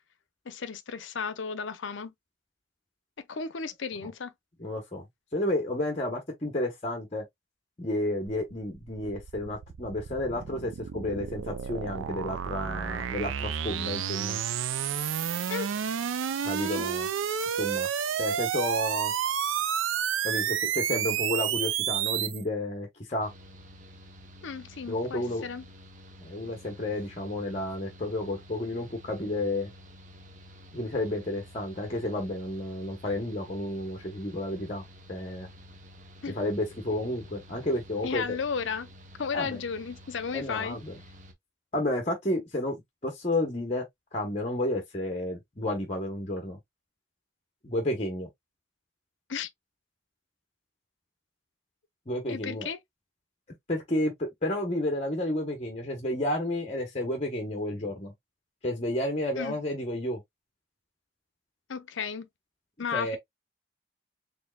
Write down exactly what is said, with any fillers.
essere stressato dalla fama. È comunque No, un'esperienza. non lo so. Secondo me, ovviamente, la parte più interessante di, di- di- di essere una, una persona dell'altro sesso è scoprire le sensazioni anche dell'altra dell'altra sponda, insomma. Ma dico, insomma, cioè, nel senso, capisci, c'è c'è sempre un po' quella curiosità, no? Di dire, chissà, Mm, sì, che può comunque uno, essere. eh, uno è sempre, diciamo, nella- nel proprio corpo, quindi non può capire, quindi sarebbe interessante, anche se, vabbè, non, non fare nulla con uno, cioè, ti dico la verità, cioè, mi farebbe schifo comunque, anche perché E comunque se... allora? Come Vabbè, ragioni? Scusa, eh come no, fai? vabbè. Vabbè, infatti, se non posso dire, cambio, non voglio essere Dua Lipa per un giorno. Due pequeño, due E pequeño. perché? Perché p- però vivere la vita di Gue Pequeno, cioè svegliarmi ed essere Gue Pequeno quel giorno. Cioè svegliarmi la prima Mm, cosa che dico io. ok, ma Cioè,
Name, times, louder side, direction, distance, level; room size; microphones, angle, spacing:
voice 1, 0.5-2.1 3.3-4.3 15.5-15.7 16.6-16.9 24.4-25.6 36.2-36.4 38.0-38.9 39.2-40.8 49.3-49.5 52.3-52.8 59.4-59.6 61.7-62.3 62.8-63.2, left 6 dB, 75° left, 0.6 m, -34 dB
voice 2, 4.6-5.0 5.3-7.2 7.8-14.4 16.4-17.1 17.5-17.9 18.2-19.1 20.2-23.3 24.9-25.4 26.2-29.7 30.7-35.5 36.3-38.4 39.3-39.6 40.3-40.9 41.7-42.8 43.0-43.8 44.1-46.6 47.6-48.3 52.1-52.7 53.7-58.1 58.6-60.2 62.9-63.2, left 1 dB, 30° left, 0.9 m, -31 dB
sound 1, 8.3-22.4, right 8 dB, 85° right, 0.4 m, -30 dB
Mechanical fan, 23.2-41.3, equal, 40° right, 0.8 m, -50 dB
4.4 x 3.1 x 2.2 m
head